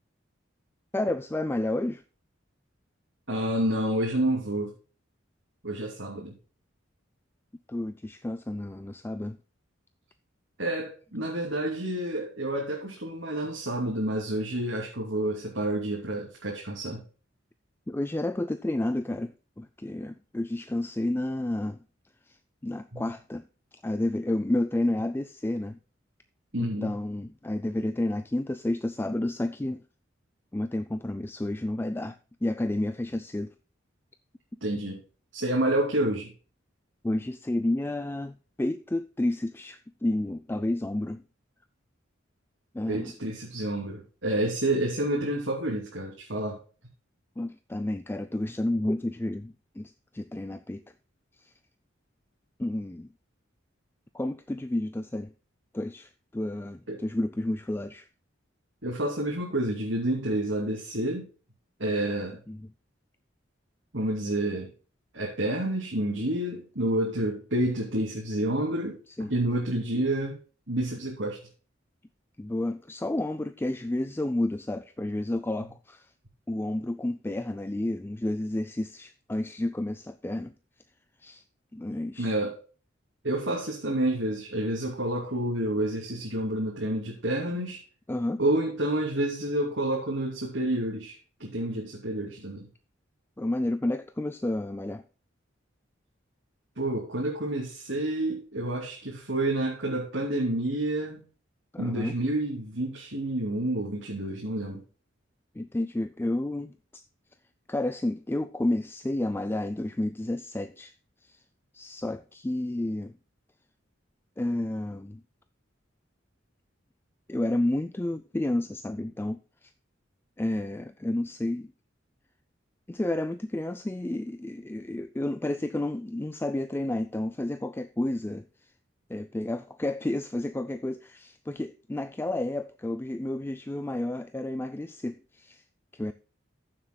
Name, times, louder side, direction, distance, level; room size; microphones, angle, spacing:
voice 1, 0.9-2.0 7.7-9.4 17.9-21.8 22.3-22.4 22.6-23.4 23.8-25.8 26.6-29.8 30.5-32.2 32.4-33.5 37.0-41.2 42.7-43.1 47.4-50.8 51.4-51.5 52.6-53.1 54.1-55.3 55.7-58.1 62.5-62.7 69.2-69.3 72.4-76.1 76.5-80.5 81.2-81.4 81.7-82.3 88.1-88.4 93.4-95.0 101.7-102.1 105.6-107.0 107.7-110.9 111.2-111.4 111.7-113.1 114.4-115.2 117.3-119.7 120.4-121.7 122.9-128.7 129.1-135.6 135.9-136.1, left 1 dB, 10° left, 0.4 m, -31 dB
voice 2, 3.3-4.7 5.6-6.3 10.6-17.0 22.9-23.0 26.5-26.9 34.6-35.0 35.3-36.3 42.9-46.6 56.9-57.0 58.8-61.3 61.8-62.4 63.9-64.7 65.1-69.0 69.3-70.4 70.7-71.4 82.2-82.6 83.2-87.8 88.4-92.7 96.8-101.2 101.8-104.8, right 1 dB, 70° right, 2.9 m, -29 dB
14.5 x 7.5 x 2.3 m
head